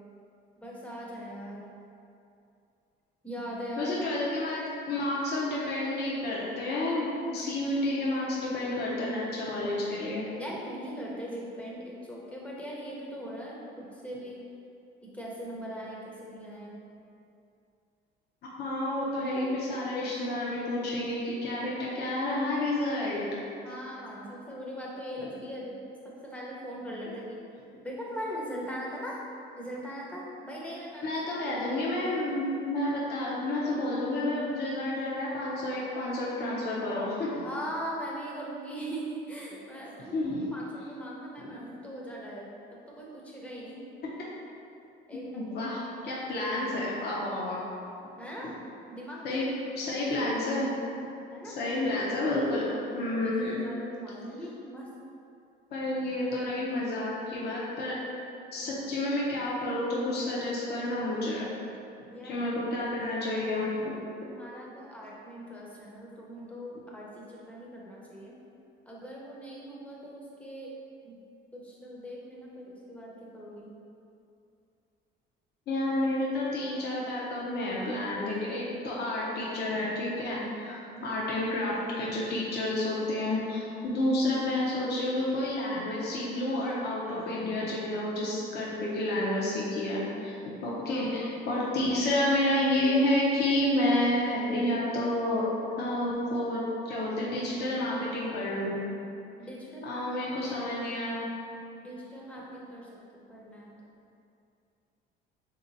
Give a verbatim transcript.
बस आ जा यार। याद है वैसे यार। ट्वेल्थ के बाद मार्क्स अब डिपेंड नहीं करते हैं, सीयूईटी के मार्क्स डिपेंड करते हैं अच्छा कॉलेज के लिए। यार नहीं करते डिपेंड, इट्स ओके, बट यार ये भी तो हो रहा है खुद से भी कि कैसे नंबर आए कैसे नहीं आए। हाँ वो तो है ही, फिर सारा रिश्तेदार भी पूछेंगे कि क्या बेटा क्या रहा रिजल्ट। हाँ सबसे बुरी बात तो ये लगती है। सबसे पहले फोन कर लेते कि बेटा तुम्हारा रिजल्ट आया था ना, रिजल्ट आया था। भाई नहीं ना, मैंने मैं तो कह दूंगी, मैं मैं बता मैं तो बोल दूंगी अगर रिजल्ट जो है पाँच सौ एक पाँच सौ ट्रांसफर करो। हाँ मैं भी ये करूंगी। मैं तुम तुम पाँच सौ रुपये मांगना, मैं मांगूंगी दो हजार डायरेक्ट, तब तो कोई पूछेगा ही नहीं। एकदम से। वाह क्या प्लान्स है, वाह वाह वाह। है ना, दिमाग सही, चल सही प्लान्स है। है ना। सही प्लान्स है बिल्कुल। दो हम्म। हजार रुपये मांगूंगी मस्त। पर ये तो रही मजाक की बात, पर सच्ची में मैं क्या करूँ, तू कुछ सजेस्ट करना मुझे कि यार मेरे को क्या करना चाहिए। तुम्हारा तो आर्ट में इंटरेस्ट है ना, तो तुम्हें तो आर्ट टीचर का ही करना चाहिए। अगर वो नहीं होगा तो उसके कुछ तो देख लेना, फिर उसके बाद क्या करोगी। यार मेरे तो तीन चार बैकअप में है प्लान, देख एक तो आर्ट टीचर है, ठीक है, हाँ आर्ट एंड क्राफ्ट के जो टीचर्स होते हैं। दूसरा मैं सोच रही हूँ कि कोई लैंग्वेज सीख लूँ और आउट ऑफ इंडिया चली जाऊँ जिस कंट्री की लैंग्वेज सीखी है। ओके। हाँ और तीसरा मेरा ये है कि मैं या तो अ, वो क्या बोलते हैं डिजिटल मार्केटिंग कर लूँ। डिजिटल आ, मेरे को मार्केटिंग। समझ नहीं आ रहा। डिजिटल मार्केटिंग कर सकते हो, करना है तो।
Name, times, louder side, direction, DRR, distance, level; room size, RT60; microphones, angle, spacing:
voice 1, 0.6-1.7 3.2-3.9 10.4-14.4 15.0-16.8 23.6-25.8 26.2-27.4 27.8-29.2 29.5-31.1 37.4-40.2 40.5-42.5 43.0-43.9 45.1-45.3 46.0-46.5 48.2-48.5 48.9-49.4 49.8-49.9 51.3-51.5 53.2-54.9 62.1-62.4 64.2-68.4 68.9-70.7 71.0-71.2 71.5-73.7 80.9-81.2 90.9-91.2 99.4-100.0 100.3-100.4 101.8-103.9, equal, 5° left, -4 dB, 0.7 m, -40 dB
voice 2, 3.8-10.2 18.6-23.4 31.0-37.5 40.1-40.5 41.4-41.5 45.1-47.6 48.4-48.5 49.2-49.4 49.8-50.9 51.4-53.6 55.7-58.0 58.5-61.5 62.2-63.9 75.7-95.4 95.7-98.8 99.8-101.2, left 1 dB, 50° left, -6 dB, 0.8 m, -30 dB
3.5 x 2.8 x 4.0 m, 2.6 s
cardioid pair, 120°, 21 cm